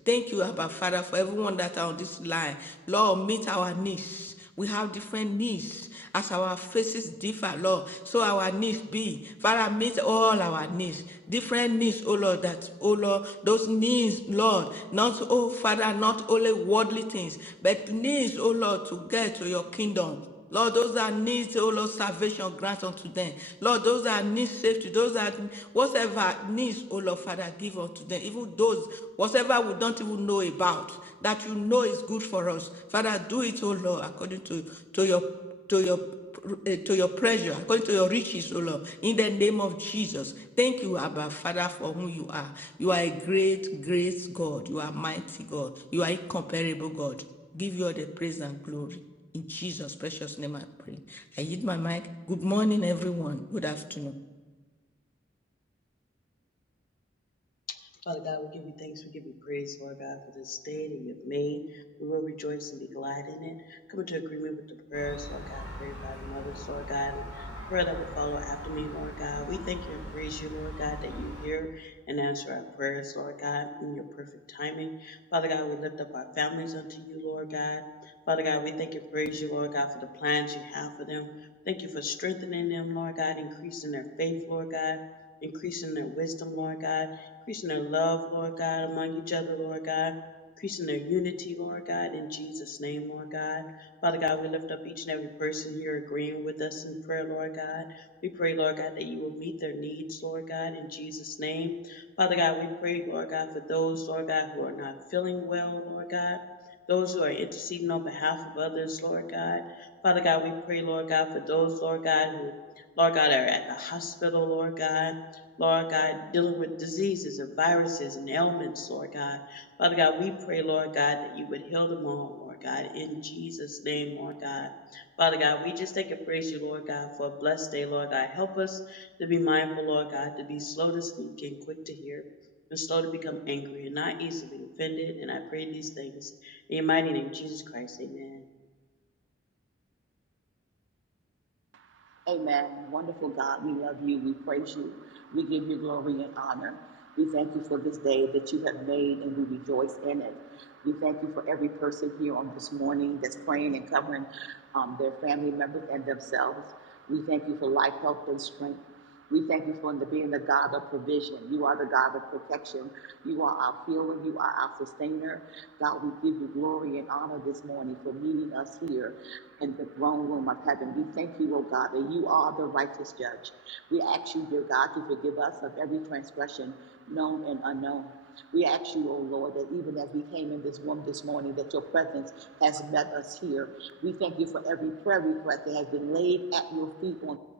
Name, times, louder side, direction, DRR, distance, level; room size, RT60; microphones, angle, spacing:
voice 1, 0.1-20.2 20.5-35.2 35.7-36.0 36.4-47.2 47.5-49.0 49.3-52.0 52.3-54.1, left 1 dB, 10° left, 9 dB, 0.5 m, -28 dB
voice 2, 58.1-67.2 67.7-81.3 81.7-85.0 85.4-90.1 90.6-106.4 106.9-115.1 115.6-132.2 132.7-138.4, left 2 dB, 50° left, 8 dB, 0.7 m, -31 dB
Gull seagull, 64.9-71.5, equal, 70° left, 4.1 m, -41 dB
voice 3, 142.3-158.8 159.3-176.7 177.1-178.1 178.5-187.4, right 5 dB, 85° right, 11 dB, 0.5 m, -30 dB
14.0 x 4.9 x 8.3 m, 1.4 s
head